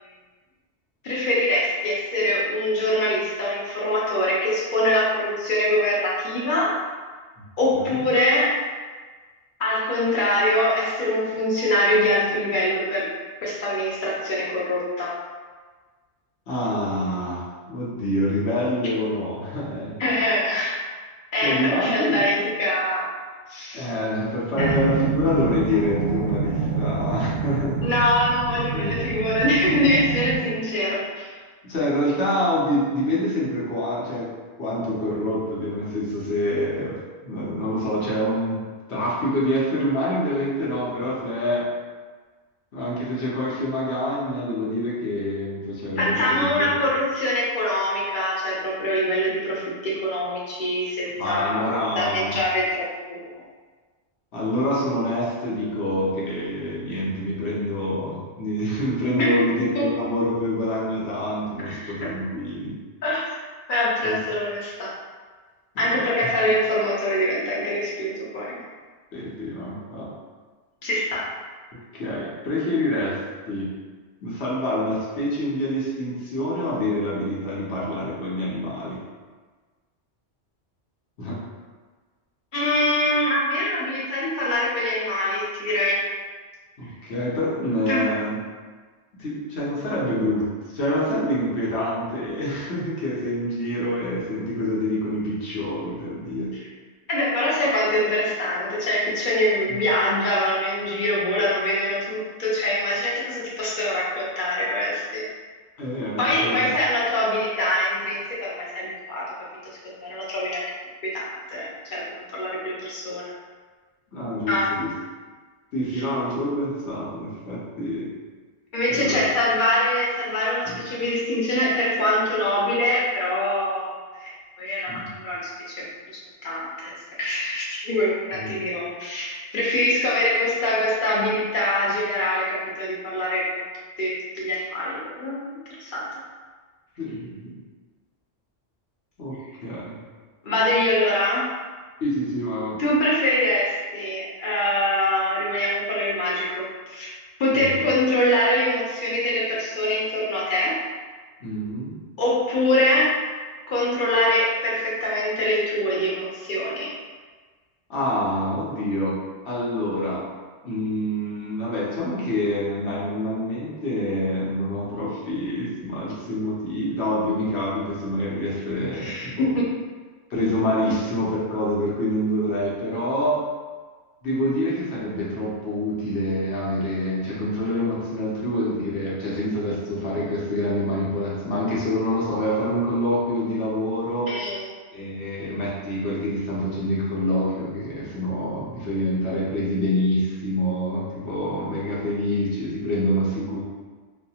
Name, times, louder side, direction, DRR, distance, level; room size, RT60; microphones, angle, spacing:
voice 1, 1.0-6.7 7.6-8.6 9.6-13.1 13.4-15.1 20.0-20.8 21.3-23.1 23.5-23.9 24.6-24.7 27.8-31.4 46.0-52.8 53.1-53.4 59.1-59.9 61.6-62.1 63.0-63.3 63.7-64.9 65.8-68.6 70.8-71.3 82.5-86.0 87.9-88.1 96.5-96.6 97.1-105.3 106.2-109.2 109.8-110.6 111.1-112.0 112.3-113.3 114.5-114.7 115.9-116.0 118.7-124.9 125.1-125.8 126.1-126.9 127.2-133.4 134.0-136.1 140.4-141.5 142.8-147.1 147.4-150.7 152.2-153.2 153.7-156.9 168.9-169.7 184.3-184.7, left 1 dB, 55° left, -5 dB, 0.8 m, -24 dB
voice 2, 7.7-8.0 16.5-20.0 21.4-22.2 23.7-28.1 28.7-29.0 31.6-34.3 34.6-37.0 37.2-41.7 42.7-46.7 51.2-52.4 54.3-62.8 64.0-64.2 65.7-65.8 69.1-70.1 71.7-73.2 73.5-73.7 74.2-79.0 81.2-81.4 86.8-88.4 89.2-90.5 90.7-96.5 99.7-99.8 105.8-106.7 114.1-114.9 115.7-118.1 118.9-119.2 120.6-120.8 124.8-125.1 128.3-128.5 137.0-137.6 139.2-140.0 142.0-142.8 147.5-147.9 151.4-152.0 157.9-160.2 160.6-169.5 170.3-173.4 174.2-184.3 184.9-193.6, left 1 dB, 70° left, -7 dB, 1.1 m, -26 dB
sound 1, 24.5-30.4, right 5 dB, 80° right, 0.9 m, -27 dB
2.8 x 2.6 x 2.3 m, 1.4 s
omnidirectional pair, 1.2 m